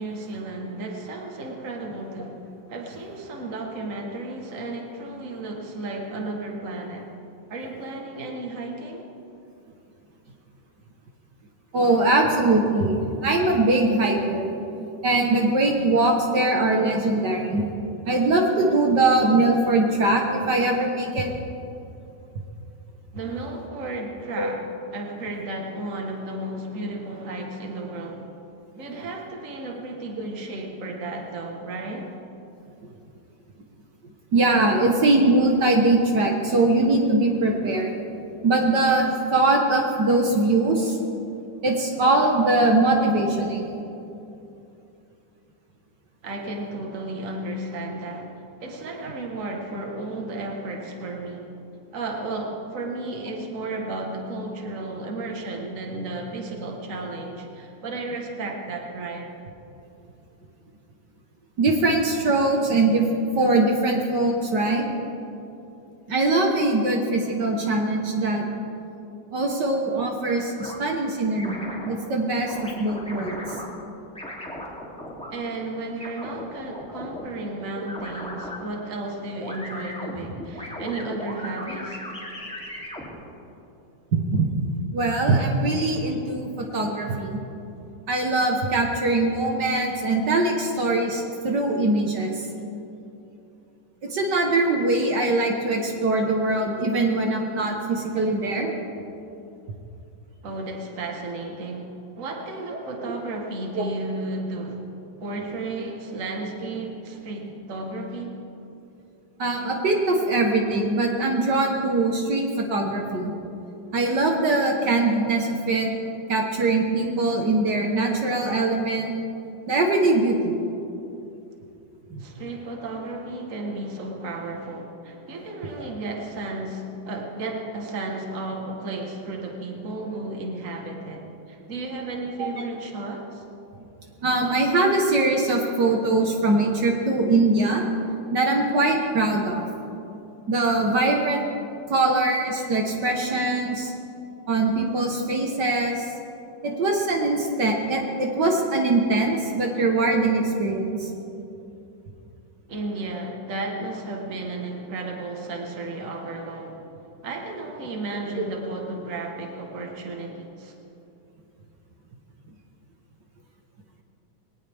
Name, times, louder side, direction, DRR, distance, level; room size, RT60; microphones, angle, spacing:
voice 1, 0.0-7.1 7.5-9.1 23.1-28.3 28.8-32.1 46.2-51.5 51.9-59.3 75.3-82.0 100.4-104.9 105.2-108.4 122.2-133.4 152.7-156.9 157.2-160.7, right 2 dB, 45° right, 1 dB, 1.8 m, -33 dB
voice 2, 11.7-14.5 15.0-17.7 18.1-21.3 24.4-24.5 34.3-37.9 38.4-41.0 41.6-43.6 61.6-63.0 63.4-64.9 66.1-68.4 69.3-73.4 84.1-84.5 84.9-87.4 88.1-92.3 94.0-98.7 102.7-102.8 103.8-103.9 109.4-113.3 113.9-115.9 116.3-119.1 119.7-120.6 122.1-122.2 132.4-132.5 134.2-137.8 138.3-139.6 140.5-141.4 141.9-143.9 144.5-146.0 146.6-151.1, right 2 dB, 60° right, 1 dB, 2.0 m, -22 dB
sound 1, 70.6-70.8 71.4-71.9 72.5-73.7 74.2-75.3 76.0-77.2 77.9-78.6 79.4-83.1, left 1 dB, 5° left, 3.0 m, -37 dB
21.0 x 18.5 x 3.6 m, 2.8 s
omnidirectional pair, 2.1 m